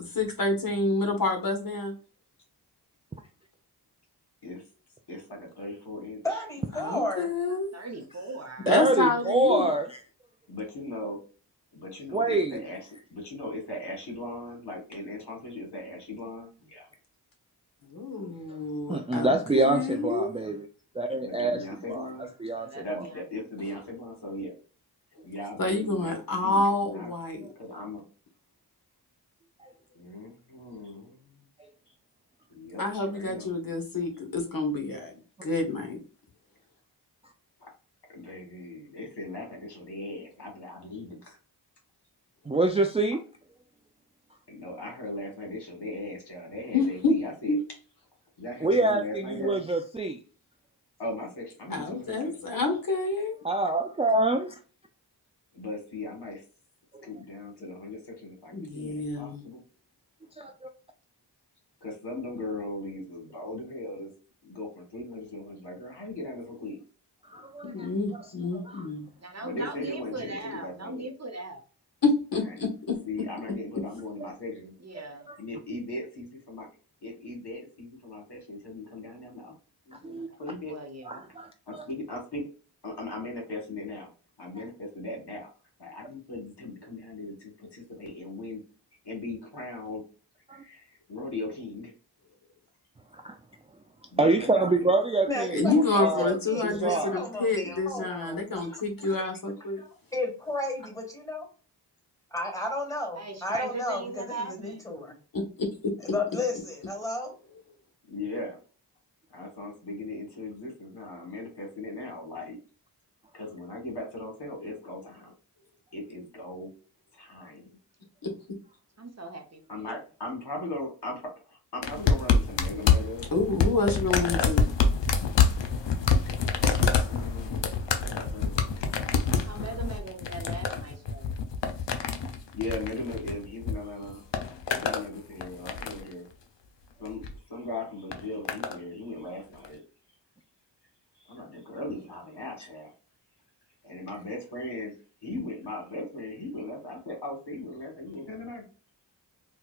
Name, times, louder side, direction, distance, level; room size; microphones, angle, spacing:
voice 1, 0.1-1.9 6.8-7.7 8.6-9.7 17.8-20.3 25.6-27.5 32.8-35.2 35.4-36.0 46.7-47.1 47.5-47.6 51.7-53.3 58.5-59.4 67.6-69.1 72.0-72.7 95.5-99.9 105.3-105.9 118.2-118.3 123.3-124.7, left 3 dB, 55° left, 1.1 m, -28 dB
voice 2, 5.1-6.4 10.5-11.2 11.7-16.9 21.2-22.4 22.7-24.5 25.2-27.1 27.5-28.0 29.9-31.5 32.5-33.5 37.6-37.7 38.1-41.4 44.5-47.6 48.4-49.6 51.0-52.5 55.5-56.4 57.0-59.6 61.8-64.1 64.4-66.8 69.4-71.1 72.4-72.5 73.0-74.7 75.4-76.7 77.0-79.5 79.9-80.7 81.7-82.5 82.8-84.1 84.4-85.5 85.8-88.6 89.0-90.0 90.5-91.9 94.1-94.9 108.1-108.6 109.3-112.6 113.3-115.3 115.9-116.7 117.1-117.8 119.7-123.3 127.0-128.6 132.5-134.4 134.7-136.3 137.0-139.8 141.2-142.9 143.8-144.9 145.2-148.6, left 2 dB, 70° left, 1.4 m, -38 dB
voice 3, 6.2-7.3 95.3-95.7 96.0-98.8 100.1-101.5 102.3-104.0 104.6-105.1 106.0-107.3, left 2 dB, 5° left, 1.5 m, -33 dB
voice 4, 7.7-8.7 22.5-23.2 69.2-71.6 74.8-75.3 80.2-80.3 80.6-81.3 103.2-104.9 119.0-120.0 129.3-131.3, right 2 dB, 40° right, 0.7 m, -39 dB
voice 5, 8.7-10.0 12.1-12.6 18.9-20.7 21.0-21.6 21.9-22.0 22.4-22.7 23.0-23.1 42.5-43.2 48.6-50.2 53.4-54.5 60.4-60.7 67.3-67.9 68.5-68.8 75.3-75.4 80.0-80.3 81.1-81.8 90.5-90.6 93.1-93.4 94.2-95.6 96.0-96.4 96.6-97.2, right 2 dB, 15° right, 0.3 m, -26 dB
sound 1, 121.8-133.7 134.0-135.1 135.4-136.1 137.0-137.3 138.1-138.8 139.6-139.7, left 5 dB, 85° left, 0.5 m, -26 dB
4.3 x 2.2 x 2.3 m
cardioid pair, 45°, 42 cm